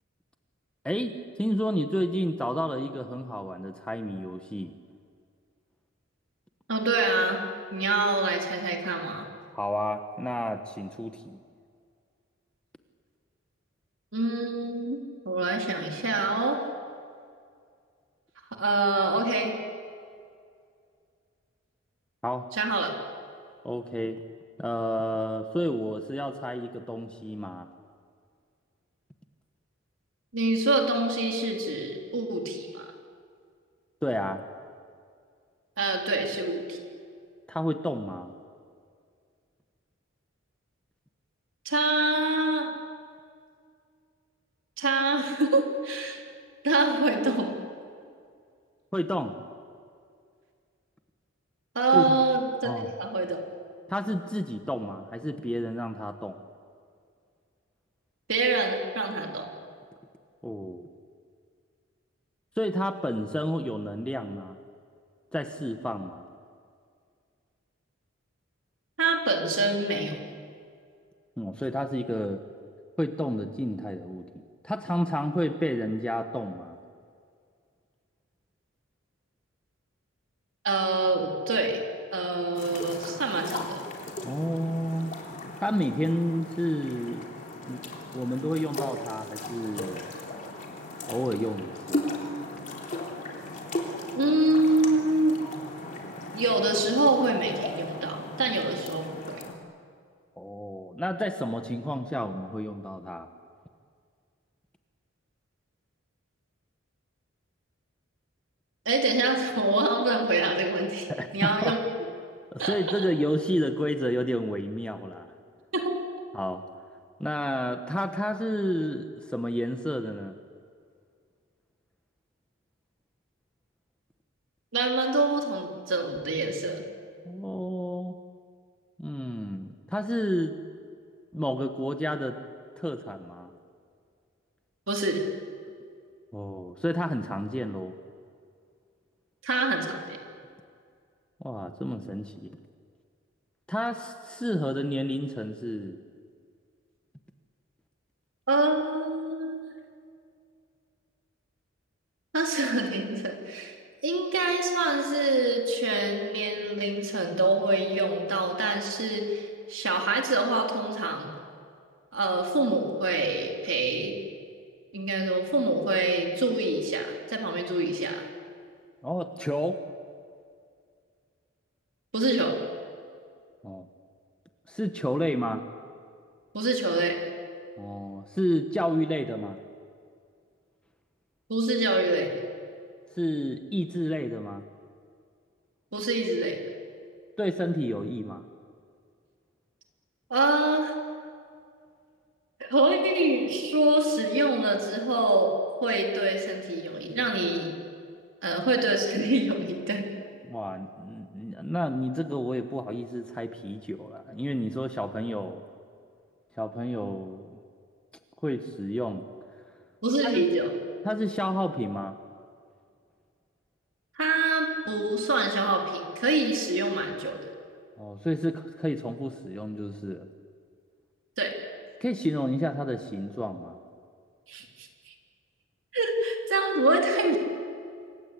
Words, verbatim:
哎，听说你最近找到了一个很好玩的猜谜游戏。哦，对啊，你要来猜猜看吗？好啊，那请出题。嗯，我来想一下哦。呃，OK，想好好了。，OK，呃，所以我是要猜一个东西吗？你说的东西是指物体吗？对啊，呃，对，是物体。它会动吗？它它它会动。会动。是呃，对，它哦，会动。它是自己动吗？还是别人让它动？别人让它动。哦，所以它本身会有能量吗？在释放吗？它本身没有。哦，所以它是一个会动的静态的物体。它常常会被人家动吗？呃，对，呃，算蛮长的。哦，它每天是，嗯我们都会用到它，还是偶尔用一次？嗯，有的时候会每天用到，但有的时候不会。哦，那在什么情况下我们会用到它？哎，等一下，我好像不能回答这个问题。你要用。所以这个游戏的规则有点微妙啦。好，那它它是什么颜色的呢？蛮蛮多不同种的颜色。哦，嗯，它是某个国家的特产吗？不是。哦，所以它很常见咯。它很常见。哇，这么神奇！它适合的年龄层是呃，它什么年龄层？应该算是全年龄层都会用到，但是小孩子的话，通常呃父母会陪，应该说父母会注意一下，在旁边注意一下。哦球不是球。哦，是球类吗？不是球类。哦，是教育类的吗？不是教育类的。是益智类的吗？不是益智类的。对身体有益吗？呃，可以说使用了之后会对身体有益，让你呃会对身体有益的。哇，嗯，嗯那你这个我也不好意思猜啤酒了，因为你说小朋友小朋友会使用，不是啤酒。它是消耗品吗？它不算消耗品，可以使用蛮久的。哦，所以是可可以重复使用，就是了。对。可以形容一下它的形状吗？这样不会太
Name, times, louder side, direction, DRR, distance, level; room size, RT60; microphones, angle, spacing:
voice 1, 0.8-4.7 9.5-11.4 22.2-22.5 23.6-24.2 24.6-27.7 34.0-34.4 37.5-38.3 48.9-49.3 51.9-52.2 52.6-52.9 53.9-56.4 60.4-60.9 62.6-64.6 65.3-66.2 71.4-72.4 73.0-74.3 74.6-76.8 84.2-85.1 85.6-87.3 87.7-87.8 88.1-90.1 91.1-92.0 100.4-103.3 111.1-111.7 112.5-115.3 116.3-116.6 117.2-120.3 127.2-128.1 129.0-130.5 131.3-132.4 132.8-133.5 136.3-138.0 141.4-142.5 143.7-146.0 169.0-169.8 173.6-173.9 174.7-175.6 177.8-179.6 183.2-184.6 187.4-188.4 200.4-205.7 206.6-207.6 208.4-209.2 210.2-210.4 211.0-212.1 218.0-220.3 222.0-223.8, equal, 5° left, 6 dB, 1.3 m, -30 dB
voice 2, 6.7-7.4 7.7-9.3 14.1-15.0 15.3-16.6 18.6-19.6 22.6-22.9 30.3-32.9 35.8-36.8 41.7-42.7 44.8-46.2 46.6-47.5 51.8-52.7 53.0-53.4 58.3-59.5 69.0-70.2 80.6-81.8 82.1-83.8 94.2-95.3 96.3-99.4 108.9-111.1 111.3-111.8 112.6-112.7 115.7-116.0 124.7-126.8 134.9-135.2 139.4-140.2 148.5-149.6 152.3-153.7 154.0-161.3 162.1-164.2 164.9-168.2 172.1-172.6 176.5-177.2 181.5-182.3 185.9-186.6 190.3-190.9 192.6-197.7 198.4-200.1 210.0-210.7 214.2-217.4 221.4-221.6 224.5-224.7 225.9-227.4, right 2 dB, 75° right, 2 dB, 3.8 m, -26 dB
sound 1, 82.5-99.5, left 1 dB, 40° left, 3.6 m, -37 dB
27.5 x 24.5 x 8.6 m, 2.2 s
head